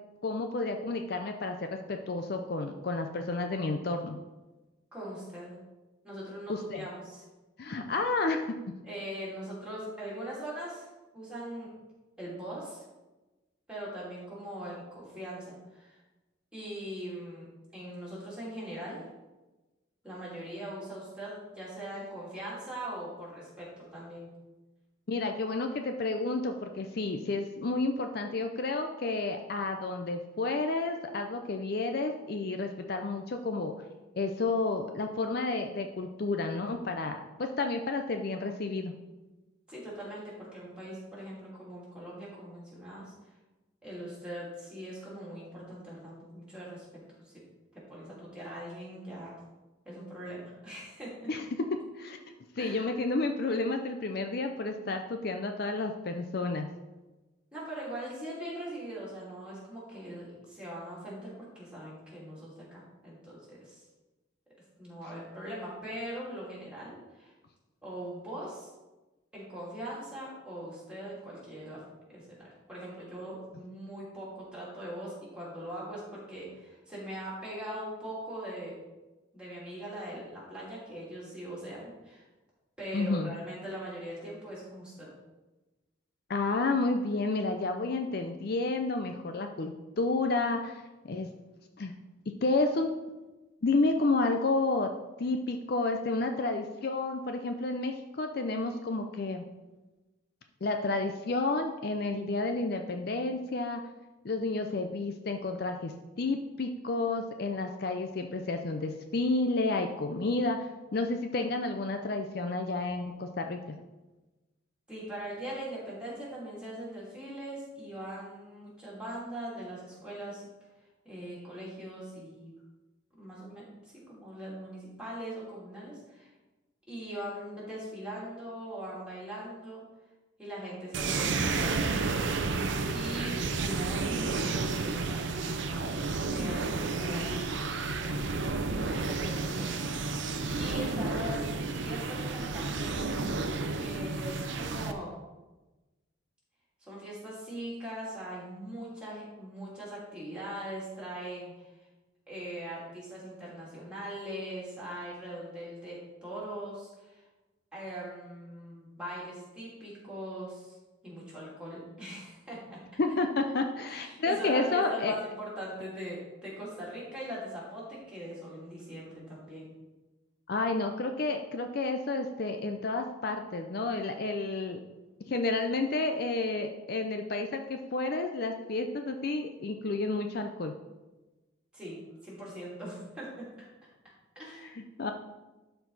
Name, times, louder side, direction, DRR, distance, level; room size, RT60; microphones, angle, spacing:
voice 1, 0.2-4.2 6.5-6.8 7.6-8.5 25.1-33.7 34.2-38.9 51.3-51.4 52.0-52.2 52.6-56.7 82.9-83.3 86.3-91.3 91.8-91.9 92.3-93.0 93.6-94.9 95.2-99.4 100.6-103.8 104.2-113.8 163.0-165.2 170.5-174.8 175.3-180.7 184.6-185.1, left 3 dB, 50° left, 5 dB, 0.5 m, -31 dB
voice 2, 4.9-5.6 6.0-7.2 7.7-7.8 8.8-10.9 11.1-11.7 12.2-12.8 13.7-16.0 16.5-17.5 17.7-19.1 20.0-23.7 23.9-24.3 39.7-43.1 43.8-46.8 47.9-49.3 49.8-51.3 52.6-52.9 57.5-63.8 64.8-67.3 67.8-68.7 69.3-71.8 72.1-78.8 79.3-82.2 82.8-85.1 114.9-120.5 121.0-122.5 123.2-123.8 124.1-126.3 126.9-129.8 130.4-132.1 132.9-138.2 138.8-140.2 140.6-143.2 143.8-145.1 146.8-151.5 152.3-157.2 157.7-160.8 161.0-163.0 163.9-169.7 181.7-183.4 184.3-184.7, right 1 dB, 5° right, -7 dB, 2.8 m, -41 dB
sound 1, 130.9-144.9, right 3 dB, 70° right, 0.6 m, -31 dB
12.0 x 4.5 x 4.0 m, 1.1 s
head